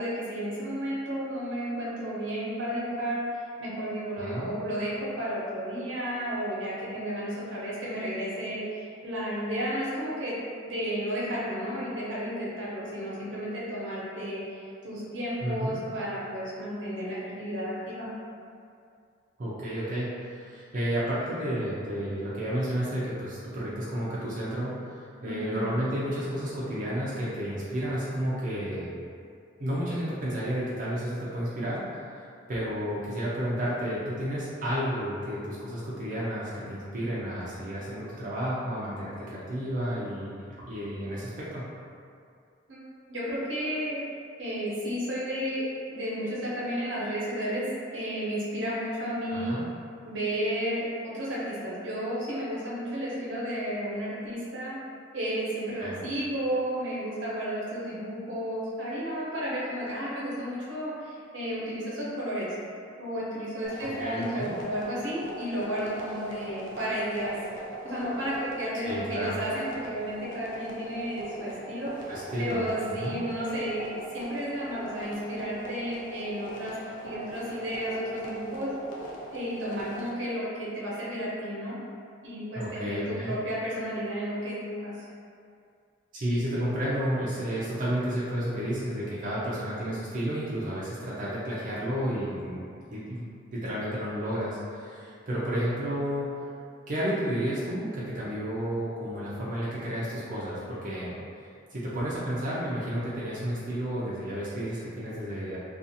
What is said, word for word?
de que si en ese momento no me encuentro bien para dibujar, mejor digo, lo Ajá. dejo lo dejo para otro día, o ya que tenga ganas otra vez, que me regrese la idea. No es como que de no dejarlo, ¿no? Y dejar de intentarlo, sino simplemente tomarte tus Ujú. tiempos para, pues, mantener la creatividad activa. Okey, okey. Eh, aparte de de lo que ya mencionaste de que, pues, tu proyecto es como que tu centro, eh, Ujú. normalmente hay muchas cosas cotidianas que te inspiran, así como que no mucha gente pensaría de que tal vez eso te puede inspirar, pero quisiera preguntarte, ¿tú tienes algo de tus cosas cotidianas que te inspiren a seguir haciendo tu trabajo, a mantenerte creativa y y en ese aspecto? Mm, yo creo que, eh, sí soy de de mucho estar también en las redes sociales, eh, me inspira mucho a mí Ajá. ver otros artistas. Yo, si me gusta mucho el estilo de un artista, eh, siempre lo Okey. sigo, me gusta guardar sus dibujos, ahí nada más para ver qué me ah, me gustó mucho, eh, utilizó esos colores, o utilizó este Okey, okey. fondo, o algo así, y lo guardo como de para ideas. O sea, no para copiarle lo Sí, que ellos claro. hacen, porque obviamente cada quien tiene su estilo, Estilo. pero Ujú. sí, no sé, siempre es normal, o sea, inspirarte en otras en otras ideas, otros dibujos, y tomar como que lo que te va a servir a ti, ¿no? Y, pues, tener Okey, tu okey. propia personalidad en lo que dibujas. Sí, sí te comprendo. Es es totalmente cierto eso que dices, de que cada persona tiene su estilo, incluso a veces tratar de plagiarlo y, mm, y y literalmente no lo logras. Pero, por ejemplo, ¿qué hábito dirías tú que te cambió como la forma en la que creas tus cosas? Porque si te pones a pensar, me imagino que tenías un estilo desde ya ves que dices que tienes desde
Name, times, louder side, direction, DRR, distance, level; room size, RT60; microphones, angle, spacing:
voice 1, 0.0-10.4 10.6-18.1 25.2-25.6 42.7-44.0 44.4-45.6 45.9-47.6 47.9-49.6 50.0-54.8 55.1-62.5 63.0-67.3 67.8-72.0 72.4-76.7 77.0-78.7 79.3-81.8 82.2-85.1, equal, 85° right, -7 dB, 0.8 m, -32 dB
voice 2, 4.2-4.5 15.4-15.7 19.4-24.8 25.2-29.0 29.6-31.9 32.5-41.7 49.3-49.6 55.8-56.0 63.8-64.5 68.8-69.4 72.1-73.1 82.6-83.3 86.1-92.6 92.9-93.2 93.5-96.3 96.9-101.2 101.7-105.6, equal, 45° right, -8 dB, 0.5 m, -31 dB
sound 1, 63.6-80.1, right 1 dB, 45° left, 0.4 m, -41 dB
2.5 x 2.4 x 2.7 m, 2.3 s
head